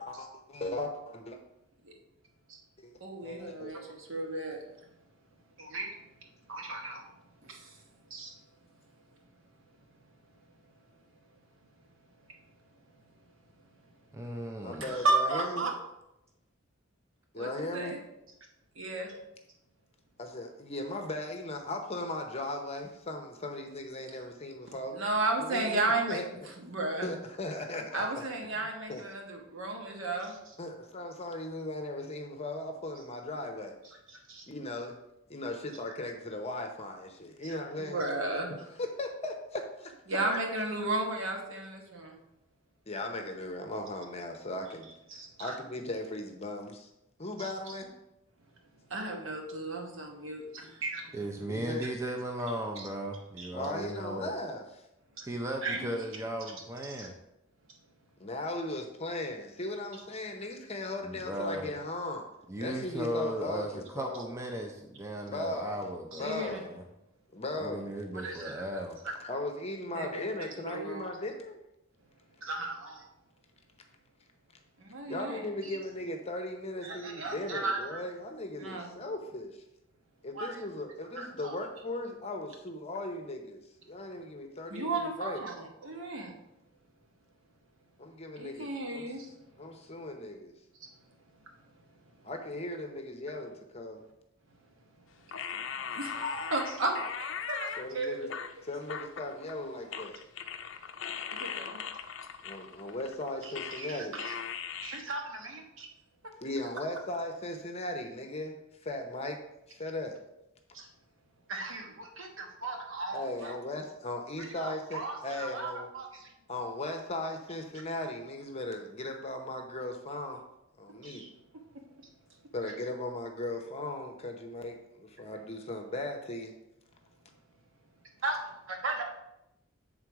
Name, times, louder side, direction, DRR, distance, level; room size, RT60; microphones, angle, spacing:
voice 1, 0.0-1.4 2.8-4.0 14.6-15.7 17.3-18.0 20.2-25.0 25.5-25.8 26.1-26.3 27.0-28.3 28.9-29.0 30.6-33.7 34.5-35.0 35.3-38.0 38.8-39.9 40.3-40.4 42.9-44.9 45.4-46.9 47.2-47.9 51.5-51.8 53.5-54.6 58.2-62.3 62.6-64.2 65.3-65.7 66.2-66.7 67.3-67.9 69.2-71.6 75.1-79.6 80.2-85.4 88.0-89.1 89.6-90.6 92.2-94.0 97.8-98.3 98.7-100.2 102.4-104.2 106.4-108.5 108.8-109.4 109.7-110.2 113.1-115.9 116.5-120.4 120.8-121.3 122.5-126.6, left 1 dB, 30° left, 4 dB, 0.8 m, -37 dB
voice 2, 3.0-4.7 5.6-5.9 6.5-7.1 7.4-7.8 8.1-8.4 12.3-12.4 14.8-15.7 17.3-18.0 18.7-19.1 24.9-26.2 26.6-27.1 27.9-30.6 34.1-34.5 37.4-38.5 40.1-42.2 45.1-45.6 47.4-47.5 48.9-51.1 53.4-53.5 55.2-55.3 55.6-56.0 56.8-57.1 66.1-66.6 68.1-68.7 69.0-69.1 69.9-71.1 72.4-73.0 74.8-75.8 76.8-78.1 78.6-78.9 80.3-80.6 81.1-81.6 84.7-86.3 88.4-89.3 90.8-90.9 95.5-98.3 101.3-101.8 103.4-104.3 104.8-105.9 110.7-110.9 111.5-113.5 114.4-116.3 121.0-121.3 121.7-121.8 122.6-122.7 128.2-129.0, right 2 dB, 75° right, 1 dB, 1.3 m, -35 dB
voice 3, 14.1-15.0 51.1-54.3 55.2-57.1 61.0-61.8 62.5-66.8 67.6-69.0, right 1 dB, 15° right, 2 dB, 0.6 m, -36 dB
sound 1, 95.3-97.9 98.3-99.6 99.9-103.9 104.2-105.0, left 7 dB, 65° left, 0.5 m, -39 dB
7.7 x 3.8 x 4.7 m, 0.86 s
head